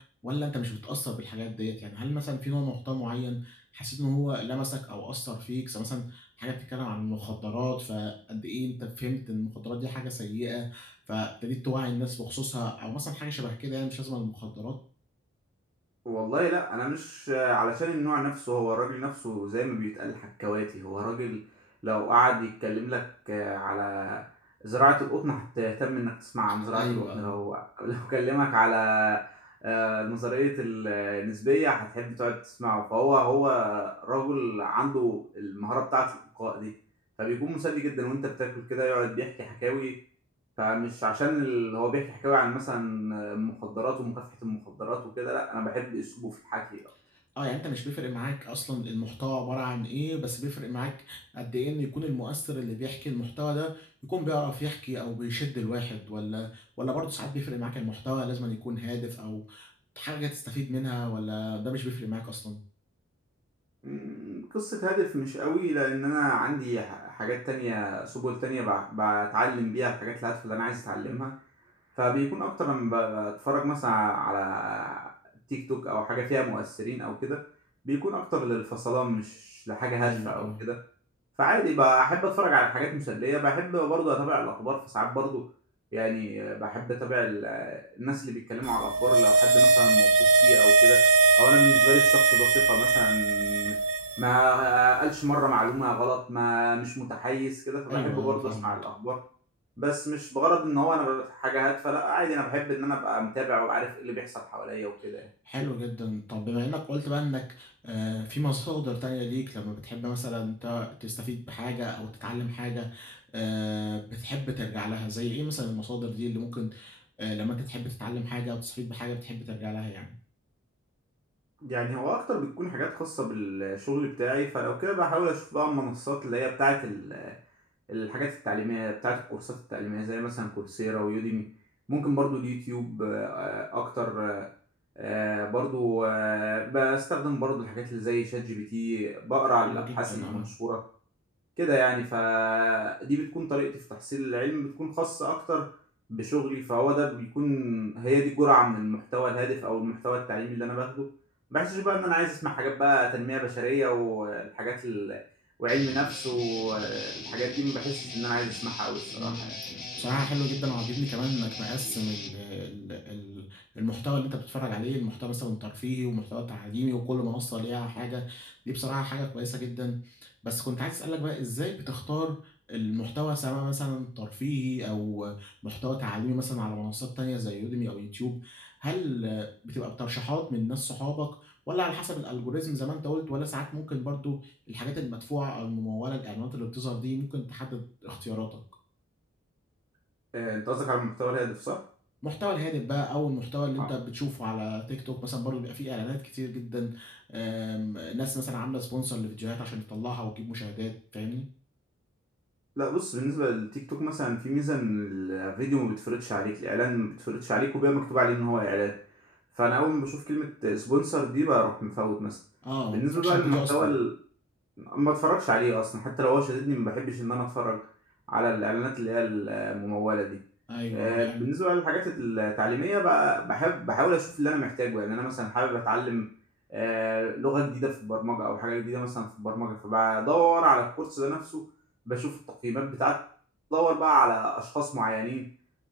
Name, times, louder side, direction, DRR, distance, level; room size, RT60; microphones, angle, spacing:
voice 1, 0.0-14.7 26.6-27.4 47.4-59.7 60.0-62.6 80.0-80.6 97.9-98.7 105.0-105.1 105.5-120.2 139.6-140.5 159.2-188.6 192.2-201.4 212.6-213.9 220.7-221.5, left 1 dB, 10° left, -2 dB, 1.0 m, -33 dB
voice 2, 16.1-21.4 21.8-24.2 24.6-36.7 37.2-39.9 40.6-46.8 63.8-71.3 72.0-75.0 75.5-77.4 77.8-80.8 81.4-85.4 85.9-90.1 90.4-91.0 91.4-93.7 94.2-99.2 99.8-105.2 121.6-127.3 127.9-131.4 131.9-134.5 135.0-140.8 141.6-145.7 146.1-151.1 151.5-155.2 155.6-159.3 190.3-191.8 193.8-193.9 202.8-209.0 209.6-212.4 212.9-214.1 214.9-217.8 218.3-220.4 220.9-226.2 226.7-231.6 232.1-232.4 232.6-233.2 233.7-235.5, right 1 dB, 20° right, -2 dB, 0.7 m, -28 dB
sound 1, 88.7-94.2 94.5-94.6, right 4 dB, 90° right, 0.4 m, -20 dB
Guitar, 155.7-162.4, left 3 dB, 45° left, 0.7 m, -39 dB
5.9 x 2.1 x 4.1 m, 0.41 s
head